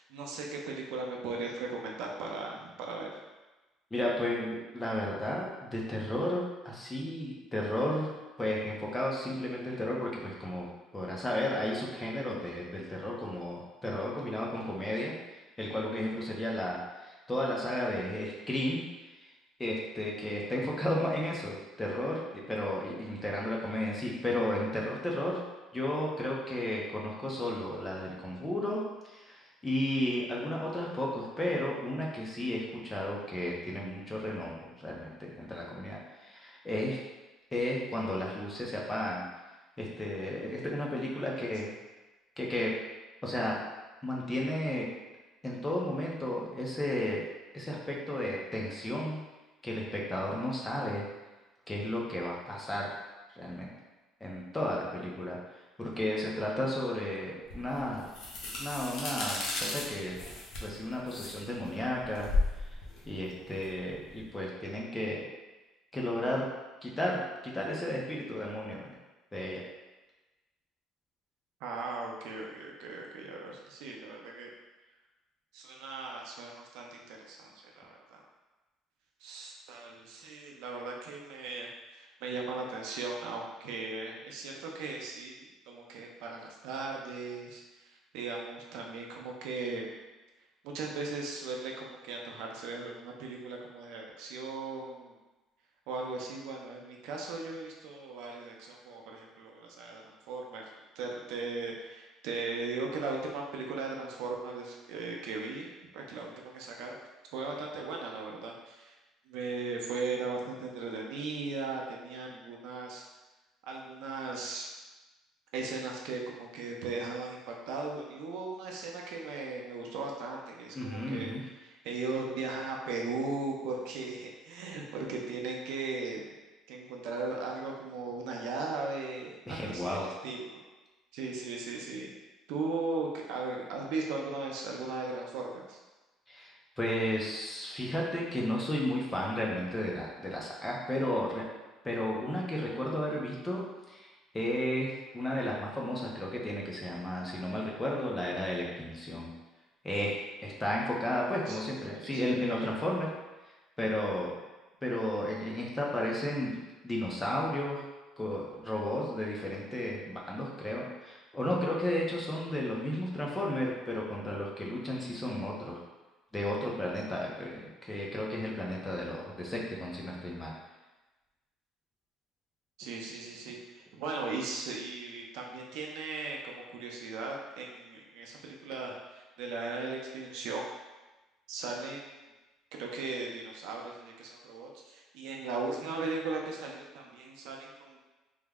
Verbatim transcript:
No sé qué película me podrías recomendar para, para ver. Mira, pues la verdad, de terror, así, terror, pues enfocado simplemente en terror, porque pues como podrás saber, hay subgéneros de, del terror como terror combinado con comedia, el cual un ejemplo sería la, toda la saga de Scream, este, que está enfocado más en eso, terror, y- pero i- integrando la comedia en sí. Pero en terror, terror, yo creo que conozco solo la del Conjuro y algunas otras pocos, pero una que sí he escuchado que tiene mucho renombre realmente entre la comunidad es, es cuando las luces se apagan. Este, esta es una película que, que, que, o sea, mantiene en todo momento ese, ese aspecto de tensión que el espectador no sabe qué es lo que va a pasar realmente en toda la película, porque se trata sobre una, una, una muchacha que recibe una posesión demoníaca y este y pues tienen que, que lograr quitar, quitar ese espíritu demonio de, de ella. Ah, ok, ok, ok, ok. A ver, sí, la verdad que suena, suena bastante interesante, la verdad. S- Tal, sí, la verdad que me, me llama la atención, aunque es cierto que sí, como que para las tardes, digamos, también como que muchas veces suele como que antojarse ver alguna película como de acción o algo así. Bueno, en mi caso yo he visto varias de acción, como por ejemplo la saga de Transformers. Te, te, te digo que la última película de Transformers que, que vi, pues la última que sacaron, fue bastante buena, la verdad. Me, fue, era bastante entretenida, tenía algunas, algunas escenas que como que te dejaban impactado. Y hubo una escena que me, me gustó bastante, que es Ujú, como que ujú. ellos viajan a Perú porque, porque tienen que, que encontrar algo como una llave, algo así del Wow. estilo. Sí, sí, sí, sí. ¿Tú qué- al- has visto alguna vez alguna de Transformers? Pues fíjate que no soy muy fan realmente de la, de la saga, pero, re- pero una que recuerdo haber visto es una de las más famosas, creo que tiene, que se llama, si no mal recuerdo, la Era de la Extinción. Eh, está enfocada, pues, como siempre, Sí, sí, en, en los sí. Transformers, pero, pero en, en esta aparecen dinosaurios, co- robots de diferentes bandos, creo. O no, creo que de hecho son de los mismos Transformers, pero contra los que luchan sí son otros, de otro planeta, que, que creo que es el planeta de los Decepticons, si no estoy mal. Sí, sí, sí, sí. Bueno, y, s- y también tiene como curiosidad en, en esa película de la era de la extinción, salen, creo que dinosaurios, así que son robots, y en la última película que salió también salen como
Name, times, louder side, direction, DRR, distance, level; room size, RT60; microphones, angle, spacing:
voice 1, 0.0-3.1 41.1-41.2 71.6-74.5 75.5-77.5 77.8-78.2 79.2-89.9 90.7-95.1 95.9-100.6 101.0-107.0 107.3-108.9 109.3-113.1 113.7-114.7 115.5-126.2 126.7-130.6 131.1-132.1 132.5-135.8 151.2-151.6 151.9-152.2 152.5-153.0 172.8-180.6 181.5-182.2 182.7-188.0, right 3 dB, 80° right, 0 dB, 0.5 m, -38 dB
voice 2, 3.9-8.1 8.4-10.7 10.9-15.1 15.6-18.8 19.6-25.4 25.7-37.0 37.5-39.3 39.8-41.7 42.4-42.7 43.2-43.6 44.0-44.9 45.4-47.2 47.5-49.2 49.6-51.1 51.7-53.0 53.3-53.7 54.2-55.4 55.8-58.0 58.6-60.2 60.6-62.3 62.6-62.7 63.1-65.2 65.9-66.5 66.8-69.0 69.3-69.6 120.8-121.4 129.5-130.1 136.3-141.4 141.8-144.1 144.3-149.3 149.8-153.1 153.8-154.3 154.8-157.8 158.2-165.8 166.3-170.5, left 1 dB, 10° left, -3 dB, 0.5 m, -33 dB
sound 1, 57.5-64.3, left 2 dB, 60° left, 0.7 m, -35 dB
3.4 x 2.0 x 3.5 m, 1.1 s
cardioid pair, 175°, 0 cm